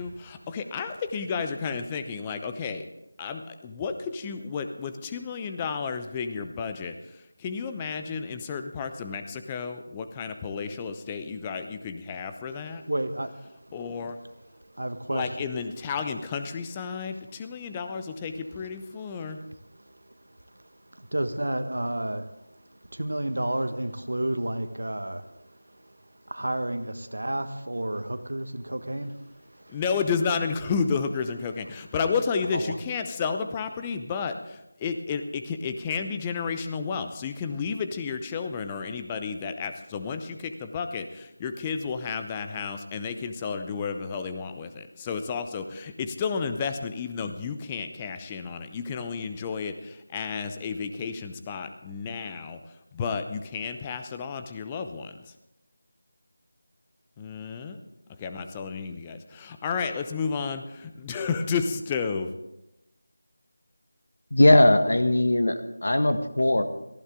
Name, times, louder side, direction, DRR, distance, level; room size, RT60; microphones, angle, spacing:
voice 1, 0.0-2.9 3.2-12.8 13.7-14.2 15.1-19.4 29.7-52.6 52.9-55.1 57.2-57.8 58.2-62.3, left 5 dB, 15° left, 8 dB, 0.8 m, -32 dB
voice 2, 12.9-13.9 14.5-15.3 19.0-26.0 26.2-29.8 32.5-32.8, right 1 dB, 70° right, 9 dB, 1.4 m, -32 dB
voice 3, 64.3-66.6, left 1 dB, 65° left, 8 dB, 1.6 m, -19 dB
18.0 x 15.0 x 3.8 m, 0.91 s
figure-of-eight pair, 170°, 0 cm